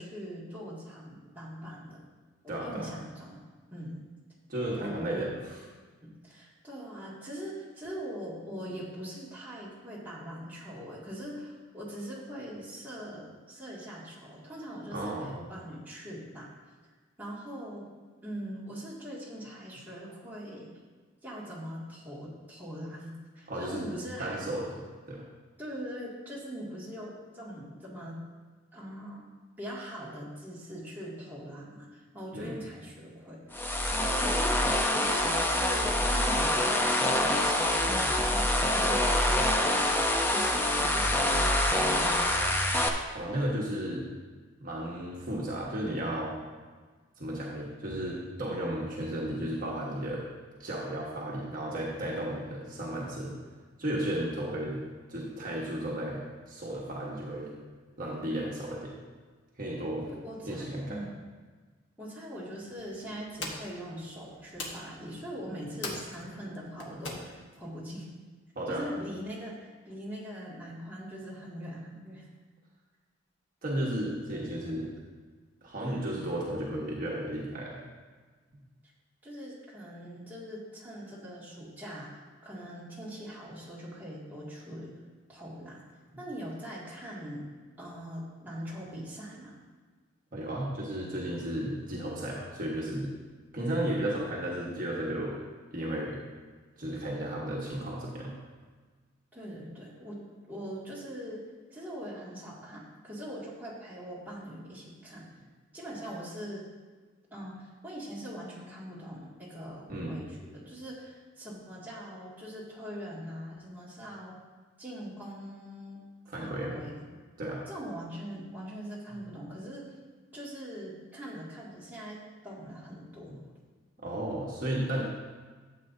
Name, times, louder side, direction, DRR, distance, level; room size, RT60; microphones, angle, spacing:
voice 1, 0.0-2.0 2.4-3.4 3.7-4.0 4.8-5.3 6.0-16.5 17.2-17.9 18.2-20.7 21.2-24.4 25.6-28.2 28.7-29.2 29.6-40.0 40.3-42.6 44.8-44.9 60.1-61.1 62.0-68.1 68.7-72.2 79.2-84.9 85.3-85.9 86.2-87.4 87.8-89.6 99.3-100.2 100.5-101.4 101.7-105.3 105.7-106.7 107.3-114.3 114.8-116.0 116.4-117.1 117.7-119.9 120.3-122.2 122.4-123.4 124.0-124.2, equal, 10° right, -7 dB, 2.2 m, -42 dB
voice 2, 2.5-2.9 4.5-5.3 14.9-15.3 23.5-23.8 24.2-24.7 25.1-25.2 32.3-32.5 43.1-44.1 44.6-46.4 47.2-50.3 50.6-53.3 53.8-54.8 55.1-56.2 56.5-57.5 58.0-59.0 59.6-60.1 60.5-61.0 68.5-68.8 73.6-74.9 75.6-77.8 90.3-93.1 93.5-95.4 95.7-96.2 96.8-98.3 109.9-110.1 116.3-116.8 117.4-117.6 119.1-119.2 123.3-123.4 124.0-125.0, right 1 dB, 50° right, -4 dB, 1.3 m, -34 dB
sound 1, 33.5-42.9, left 1 dB, 10° left, 0.7 m, -26 dB
sound 2, 62.5-67.8, left 2 dB, 70° left, 1.4 m, -44 dB
12.5 x 7.8 x 2.7 m, 1.4 s
head